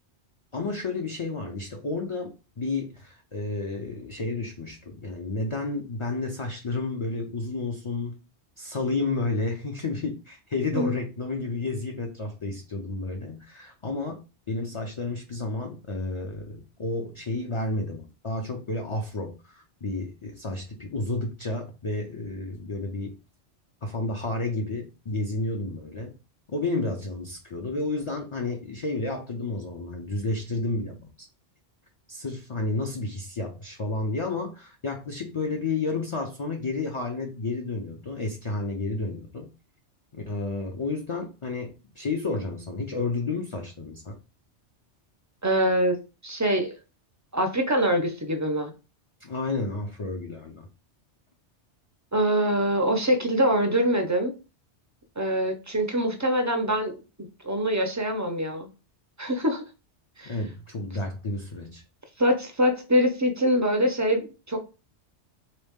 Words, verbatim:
Ama şöyle bir şey vardı, işte orada bir, eee, şeye düşmüştüm. Yani neden ben de saçlarım böyle uzun olsun, salayım böyle bir Helidor Hı. reklamı gibi geziyip etrafta istiyordum böyle. Ama benim saçlarım hiçbir zaman eee, o şeyi vermedi bana. Daha çok böyle afro bir saç tipi uzadıkça ve eee, böyle bir kafamda hare gibi geziniyordum böyle. O benim biraz canımı sıkıyordu ve o yüzden hani şey bile yaptırdım o zaman. Hani düzleştirdim bile bazı. Sırf hani nasıl bir hissiyatmış falan diye ama yaklaşık böyle bir yarım saat sonra geri haline geri dönüyordu. Eski haline geri dönüyordu. Ee, o yüzden hani şeyi soracağım sana. Hiç ördürdün mü saçlarını sen? Ee, şey Afrikan örgüsü gibi mi? Aynen afro örgülerden. Ee, O şekilde ördürmedim. Ee, çünkü muhtemelen ben onunla yaşayamam ya. Evet, çok dertli bir süreç. Saç saç derisi için böyle şey çok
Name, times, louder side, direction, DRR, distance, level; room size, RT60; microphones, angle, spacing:
voice 1, 0.5-8.2 8.6-23.1 23.8-26.1 26.5-31.3 32.1-39.5 40.1-44.2 49.2-50.7 60.2-61.8, left 3 dB, 35° left, 1 dB, 0.5 m, -31 dB
voice 2, 45.4-46.0 46.2-46.7 47.3-48.7 52.1-54.3 55.2-57.0 57.4-58.7 59.2-59.6 60.2-60.3 62.2-64.6, equal, 25° right, 4 dB, 0.4 m, -24 dB
3.6 x 2.9 x 3.5 m, 0.31 s
omnidirectional pair, 1.2 m